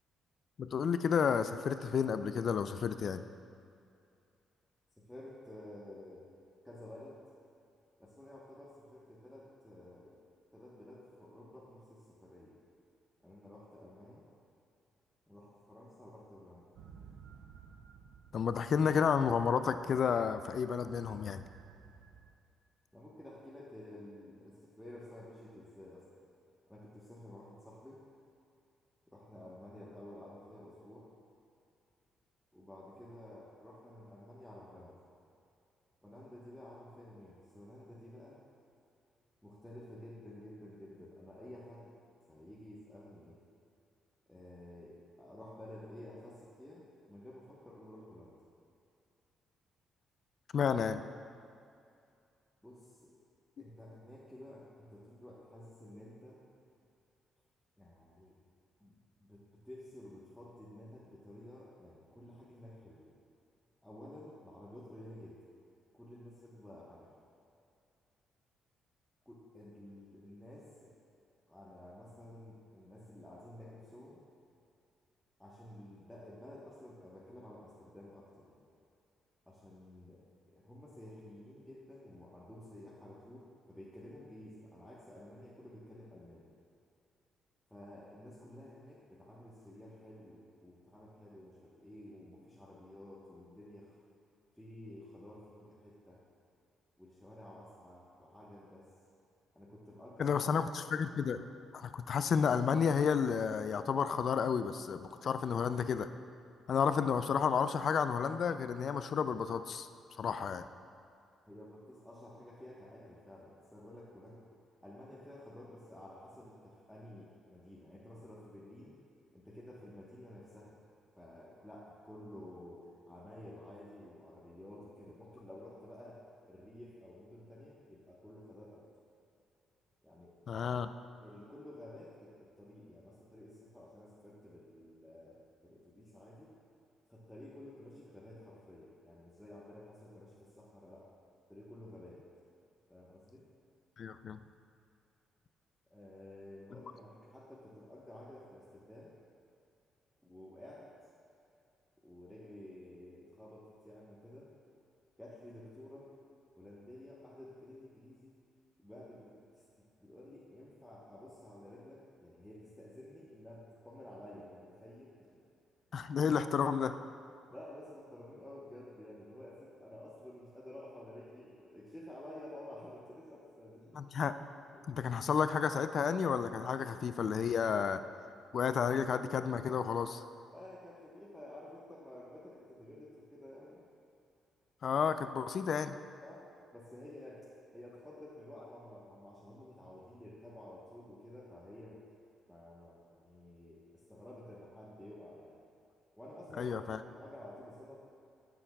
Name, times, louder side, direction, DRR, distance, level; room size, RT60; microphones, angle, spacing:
voice 1, 0.6-3.2 18.3-21.4 50.5-51.0 100.2-101.4 101.7-106.1 106.7-109.9 110.2-110.7 130.5-130.9 144.0-144.4 165.9-166.9 174.0-174.3 174.9-178.0 178.5-180.2 184.8-186.0 196.6-197.0, left 6 dB, 55° left, 11 dB, 0.3 m, -31 dB
voice 2, 5.0-6.3 6.6-7.2 8.0-10.2 10.5-12.6 13.2-14.3 15.3-16.7 22.9-26.0 26.7-28.0 29.1-31.1 32.5-35.0 36.0-38.4 39.4-41.9 42.3-43.4 44.3-48.4 52.6-53.2 53.6-56.4 57.8-58.3 58.8-63.1 63.8-65.4 65.9-67.1 69.2-70.9 71.5-74.2 75.4-78.6 79.5-80.2 80.5-86.4 87.7-94.0 94.5-96.2 97.0-98.9 99.5-100.4 100.9-101.0 111.5-114.4 114.8-118.9 119.3-120.8 121.2-126.2 126.5-128.8 130.0-130.4 131.2-136.5 137.1-141.1 141.5-142.2 142.9-143.5 145.9-149.1 150.2-150.9 152.0-154.5 155.2-156.1 156.6-158.4 158.8-159.6 160.0-165.4 167.5-174.1 174.7-175.0 180.5-183.8 186.2-187.5 187.7-192.0 192.5-195.6 196.2-198.0, left 1 dB, 5° left, -8 dB, 1.1 m, -52 dB
sound 1, 16.8-22.3, right 6 dB, 80° right, 0.5 m, -56 dB
12.0 x 7.0 x 2.3 m, 2.5 s
cardioid pair, 90°, 0 cm